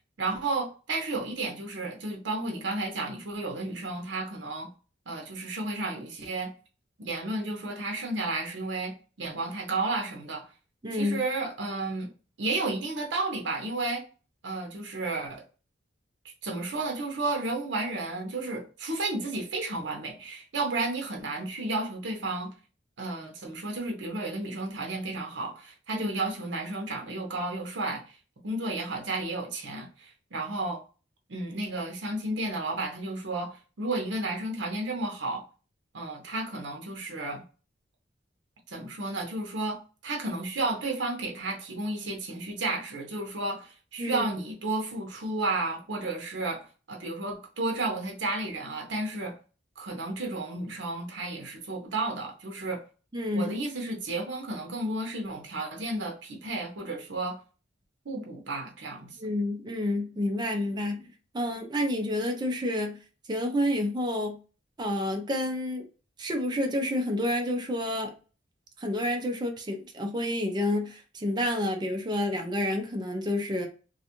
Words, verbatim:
然后，但是有一点就是，就包括你刚才讲，你说有的女生她可能呃，就是社会上有一些言论，就说她剩下来是因为眼光太高了什么的。其实，嗯嗯，也有一定的道理吧，因为呃，就是怎么说呢？就是说人无完人，就是除非你自己非常完美，要不然你很难去要求对方。呃，怎么说？就是比如说有的女生条件非常好，她就要求男生长得又高又帅，工作也好，家里也有钱。然后，嗯，那个相亲店的老板他就说，如果一个男生条件这么好，嗯，他可能就是怎么说呢？就是说他可能需要对方给他提供一些情绪价值，就是说需要嗯你多付出啊，或者是呃，比如说多照顾他家里人啊。但是可能这种女生她也是做不到的。就是我的嗯。意思是，结婚可能更多是一种条件的匹配，或者说互补吧，这样子。嗯嗯，明白明白。嗯，那你觉得就是结了婚以后，呃，跟是不是就是很多人就说，很多人就说平呃婚姻已经平淡了，比如说两个人可能就是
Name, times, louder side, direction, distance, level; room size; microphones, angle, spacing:
voice 1, 0.2-4.7 5.1-6.5 7.0-10.5 10.9-12.1 12.4-14.0 14.4-15.4 16.4-22.5 23.0-28.2 28.4-30.8 31.3-35.4 35.9-37.4 38.7-49.4 49.8-52.8 53.3-57.4 58.1-59.2, right 2 dB, 70° right, 0.7 m, -32 dB
voice 2, 10.8-11.2 25.9-26.1 44.0-44.2 53.1-53.5 59.2-61.0 61.3-63.0 63.3-64.4 64.8-65.8 66.2-68.1 68.8-73.7, left 1 dB, 25° right, 0.5 m, -29 dB
2.5 x 2.4 x 2.8 m
head